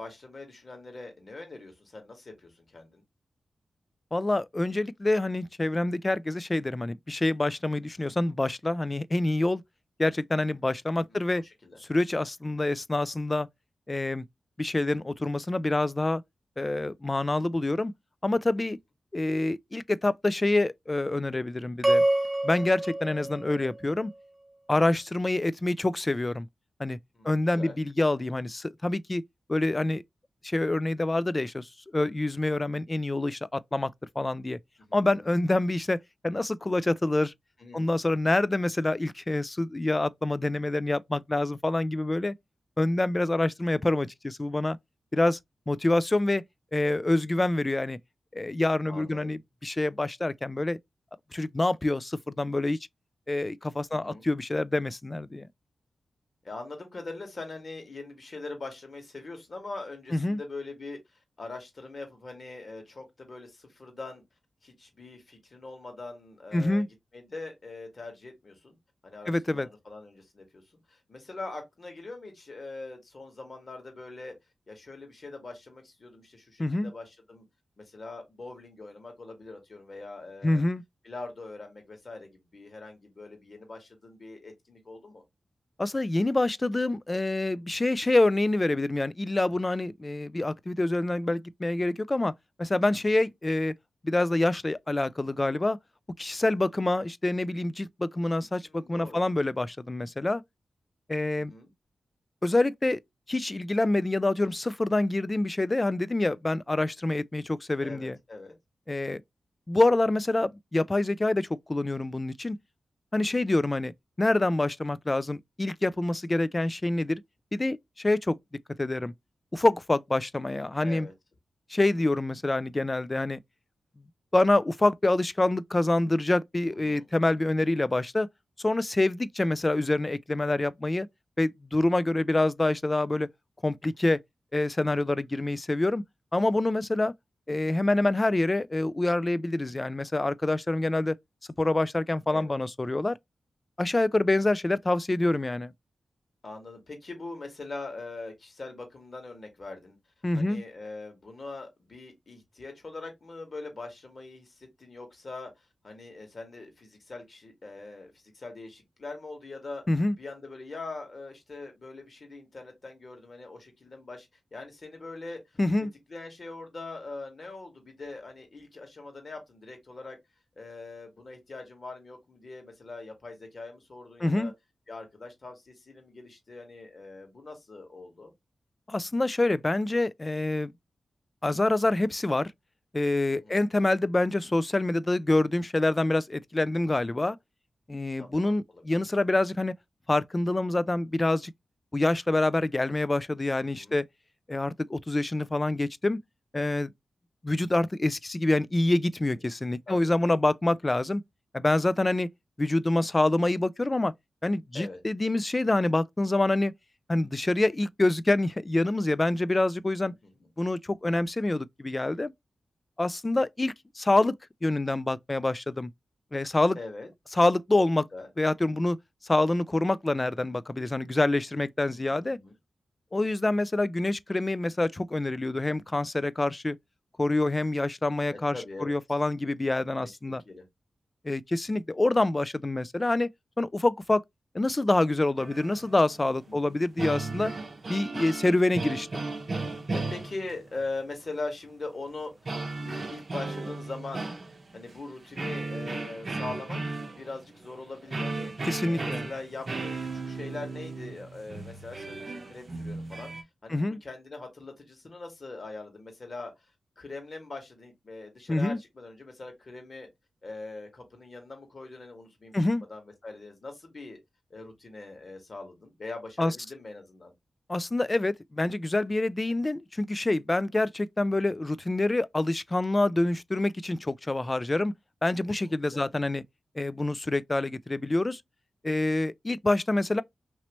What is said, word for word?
Başlamayı düşünenlere ne öneriyorsun? Sen nasıl yapıyorsun kendin? Valla öncelikle, hani, çevremdeki herkese şey derim, hani, "Bir şeye başlamayı düşünüyorsan başla." Hani, en iyi yol gerçekten, hani, başlamaktır Hımm, o ve şekilde. süreç aslında esnasında, emm, bir şeylerin oturmasına biraz daha, eee, manalı buluyorum. Ama tabii, eee, ilk etapta şeyi, eee, önerebilirim bir de. Ben gerçekten en azından öyle yapıyorum. Araştırmayı etmeyi çok seviyorum. Hani, Hımm, önden bir güzel. bilgi alayım. Hani, sı tabii ki, böyle, hani, şey örneği de vardır ya, işte, s ö yüzmeyi öğrenmenin en iyi yolu, işte, atlamaktır falan diye. Hı hı. Ama ben önden bir, işte, ya, nasıl kulaç atılır, Hı hı. ondan sonra nerede mesela ilk, eee, suya atlama denemelerini yapmak lazım falan gibi, böyle, önden biraz araştırma yaparım açıkçası. Bu bana biraz motivasyon ve, eee, öz güven veriyor. Yani, eee, yarın öbür gün, Anladım. hani, bir şeye başlarken, böyle, "A, bu çocuk ne yapıyor sıfırdan, böyle, hiç, eee, Hı kafasına hı. atıyor bir şeyler." demesinler diye. Ya, anladığım kadarıyla sen, hani, yeni bir şeylere başlamayı seviyorsun ama Hı hı. öncesinde böyle bir araştırma yapıp, hani, eee, çok da böyle sıfırdan hiçbir fikrin olmadan, Hı eee, hı. gitmeyi de, eee, tercih etmiyorsun. Hani, Evet, evet. araştırmalarını falan öncesinde yapıyorsun. Mesela aklına geliyor mu hiç, eee, son zamanlarda böyle, "Ya, şöyle bir şeye de başlamak istiyordum, işte, şu Hı hı. şekilde başladım." Mesela bovling oynamak olabilir atıyorum veya, Hı eee, hı. bilardo öğrenmek vesaire gibi bir herhangi böyle bir yeni başladığın bir etkinlik oldu mu? Aslında yeni başladığım, eee, bir şeye şey örneğini verebilirim, yani, illa buna, hani, eee, bir aktivite üzerinden belki gitmeye gerek yok ama mesela ben şeye, eee, biraz da yaşla alakalı galiba, bu kişisel bakıma, işte, ne bileyim, cilt bakımına, saç Hımm, bakımına doğru. falan böyle başladım mesela. Hı Eee hı. Özellikle hiç ilgilenmediğin ya da atıyorum sıfırdan girdiğin bir şeyde, hani, dedim ya ben araştırma etmeyi çok severim Evet, diye. evet. Eee, Bu aralar mesela yapay zekâyı da çok kullanıyorum bunun için. Hani, şey diyorum, hani, nereden başlamak lazım? İlk yapılması gereken şey nedir? Bir de şeye çok dikkat ederim, ufak ufak başlamaya. Hani, Evet. şey diyorum mesela, hani, genelde, hani, bana ufak bir alışkanlık kazandıracak bir, Hı eee, hı. temel bir öneriyle başla. Sonra sevdikçe mesela üzerine eklemeler yapmayı ve duruma göre biraz daha, işte, daha böyle komplike, eee, senaryolara girmeyi seviyorum. Ama bunu mesela, eee, hemen hemen her yere, eee, uyarlayabiliriz. Yani, mesela arkadaşlarım genelde spora başlarken falan Evet. bana soruyorlar. Aşağı yukarı benzer şeyler tavsiye ediyorum yani. Anladım. Peki bu mesela, eee, kişisel bakımdan örnek verdin. Hı Hani, hı. eee, buna bir ihtiyaç olarak mı böyle başlamayı hissettin yoksa, hani, eee, sende fiziksel kişi eee, fiziksel değişiklikler mi oldu ya da Hı hı. bir anda böyle, "Ya, eee, işte, böyle bir şey de internetten gördüm." hani, o şekilde mi baş yani seni böyle Hı hı. tetikleyen şey orada, eee, ne oldu? Bir de, hani, ilk aşamada ne yaptın? Direkt olarak, eee, "Buna ihtiyacın var mı yok mu?" diye mesela yapay zekâya mı sordun Hı ya hı. da bir arkadaş tavsiyesiyle mi gelişti? Hani, eee, bu nasıl oldu? Aslında şöyle, bence, eee azar azar hepsi var. Hı Eee, hı. En temelde bence sosyal medyada gördüğüm şeylerden biraz etkilendim galiba. Eee, Tamam, Bunun yanı olabilir. sıra birazcık, hani, farkındalığım zaten birazcık bu yaşla beraber gelmeye başladı. Hı Yani, hı. işte, eee, artık otuz yaşını falan geçtim. Eee, Vücut artık eskisi gibi, yani, iyiye gitmiyor kesinlikle. O Tabii. yüzden buna bakmak lazım. Ya, ben zaten, hani, vücuduma, sağlığıma iyi bakıyorum ama, yani, cilt Evet. dediğimiz şey de, hani, baktığın zaman, hani hani, dışarıya ilk gözüken ya yanımız ya. Bence birazcık o yüzden Hı hı. bunu çok önemsemiyorduk gibi geldi. Aslında ilk sağlık yönünden bakmaya başladım. Eee, sağlık Evet, sağlıklı olmak güzel. veya atıyorum bunu sağlığını korumakla nereden bakabiliriz? Hani, güzelleştirmekten Hı ziyade. hı. O yüzden mesela güneş kremi mesela çok öneriliyordu. Hem kansere karşı koruyor hem yaşlanmaya E, karşı tabii, koruyor evet. falan gibi bir yerden Güneş aslında. tehlikeli. Eee, kesinlikle oradan başladım mesela. Hani, sonra ufak ufak, e, nasıl daha güzel olabilir, nasıl daha sağlıklı olabilir diye aslında bir, eee, serüvene giriştim. E, peki, eee, mesela şimdi onu ilk başladığın zaman, hani, bu rutini, eee, sağlamak birazcık zor olabilir. Hani, eee, Kesinlikle. mesela yaptığın küçük şeyler neydi? Eee, mesela söyledin, krem sürüyorum falan. Hı Hani, bunu hı. kendine hatırlatıcısını nasıl ayarladın? Mesela kremle mi başladın ilk, eee, Hı dışarı her hı. çıkmadan önce mesela kremi, eee, kapının yanına mı koydun, hani, unutmayayım Hı hı. çıkmadan vesaire diye. Nasıl bir, eee, rutine, eee, sağladın veya As başarabildin mi en azından? Aslında evet, bence güzel bir yere değindin. Çünkü şey, ben gerçekten böyle rutinleri alışkanlığa dönüştürmek için çok çaba harcarım. Bence bu Hı hı, şekilde güzel. zaten, hani, eee, bunu sürekli hâle getirebiliyoruz. Eee, ilk başta mesela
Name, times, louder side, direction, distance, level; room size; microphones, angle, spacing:
voice 1, 0.0-3.0 11.1-11.2 11.6-11.8 27.1-27.8 34.9-35.0 35.2-35.4 37.6-37.9 48.9-49.3 53.9-54.3 56.4-64.2 64.6-66.8 67.1-68.8 69.0-70.6 70.9-74.3 74.7-77.4 77.8-80.6 81.0-85.2 93.1-93.2 98.6-99.3 101.4-101.7 107.8-108.5 113.1-113.5 120.8-121.1 126.8-127.1 142.3-142.5 146.4-150.0 150.3-155.5 155.8-159.8 160.2-165.4 166.1-170.2 170.5-174.5 174.9-178.3 183.3-183.7 188.2-189.0 193.6-194.0 199.2-199.4 199.9-200.1 204.7-205.0 210.0-210.3 216.7-217.1 218.1-218.3 221.9-222.5 228.3-229.0 229.9-230.6 236.5-236.8 239.9-242.3 242.8-244.3 244.7-248.5 248.8-253.3 253.6-256.5 257.0-260.1 260.4-262.5 262.9-264.2 264.5-267.3 275.5-276.1, left 3 dB, 55° left, 1.6 m, -42 dB
voice 2, 4.1-9.6 10.0-11.4 11.8-13.5 13.9-14.3 14.6-16.2 16.6-17.9 18.2-18.8 19.1-22.0 22.4-24.1 24.7-26.5 26.8-27.0 27.2-29.2 29.5-30.0 30.4-34.6 34.9-37.3 37.7-42.3 42.8-44.8 45.1-45.4 45.7-46.4 46.7-48.0 48.3-50.8 51.3-52.8 53.3-55.5 60.1-60.4 66.5-66.9 69.3-69.7 76.6-76.9 80.4-80.8 85.8-92.3 92.6-93.7 94.0-95.8 96.2-100.4 101.1-101.5 102.4-103.0 103.3-108.2 108.9-109.2 109.7-112.6 113.1-113.9 114.2-117.2 117.5-118.4 118.8-119.1 119.5-121.1 121.7-123.4 124.3-128.3 128.6-131.1 131.4-133.3 133.6-134.2 134.5-136.0 136.3-137.1 137.5-141.2 141.6-143.2 143.8-145.7 150.2-150.6 159.9-160.2 165.6-165.9 174.2-174.5 178.9-180.7 181.4-182.5 182.9-187.4 187.9-189.7 190.1-191.5 191.9-194.0 194.5-196.2 196.5-196.9 197.4-201.2 201.5-202.3 202.6-204.1 204.4-206.7 207.1-210.1 210.6-212.3 213.0-214.4 214.6-215.9 216.3-216.8 217.4-218.1 218.4-219.0 219.2-222.4 223.1-226.8 227.2-230.4 231.2-233.3 233.6-234.2 234.5-237.5 237.9-239.1 248.7-249.2 253.7-254.0 258.5-258.8 262.5-262.8 266.4-266.6 267.7-274.9 275.2-276.4 276.8-278.4 278.8-280.2, left 2 dB, 30° left, 0.3 m, -26 dB
sound 1, 21.8-24.2, right 1 dB, 20° right, 0.9 m, -27 dB
sound 2, 235.4-236.5 236.8-240.8 242.4-245.0 245.3-253.4, right 3 dB, 55° right, 0.7 m, -35 dB
3.0 x 2.9 x 3.0 m
cardioid pair, 50°, 0 cm